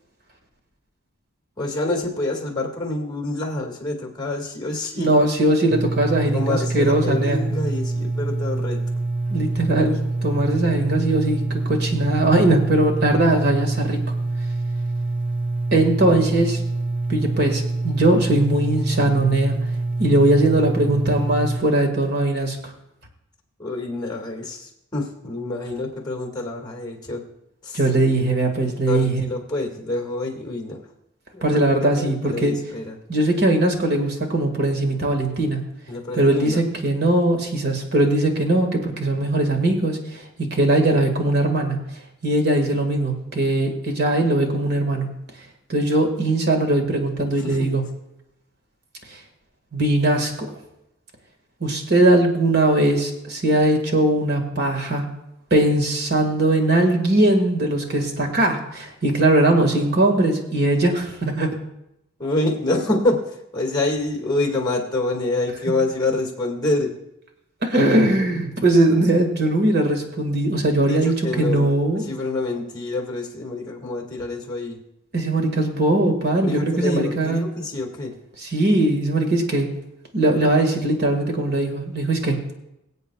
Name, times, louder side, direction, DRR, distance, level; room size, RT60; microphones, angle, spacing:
voice 1, 1.6-5.1 6.3-8.8 23.6-27.2 27.6-27.8 28.9-30.8 31.3-31.6 32.0-33.0 35.9-36.6 47.4-47.7 62.2-66.9 70.7-74.8 76.4-78.1, left 2 dB, 20° left, 2 dB, 2.0 m, -27 dB
voice 2, 5.0-7.4 9.3-10.0 10.2-14.0 15.7-16.6 17.1-19.5 20.0-22.6 27.7-29.2 31.4-32.5 33.1-35.6 36.1-40.2 40.5-41.8 42.2-45.1 45.7-47.8 49.7-50.5 51.6-55.0 55.5-61.5 67.6-72.0 75.1-77.4 78.4-79.7 80.1-82.5, right 1 dB, 50° right, 3 dB, 1.9 m, -20 dB
sound 1, 5.7-21.6, right 2 dB, 5° right, 0.4 m, -25 dB
24.0 x 8.0 x 2.4 m, 0.84 s
head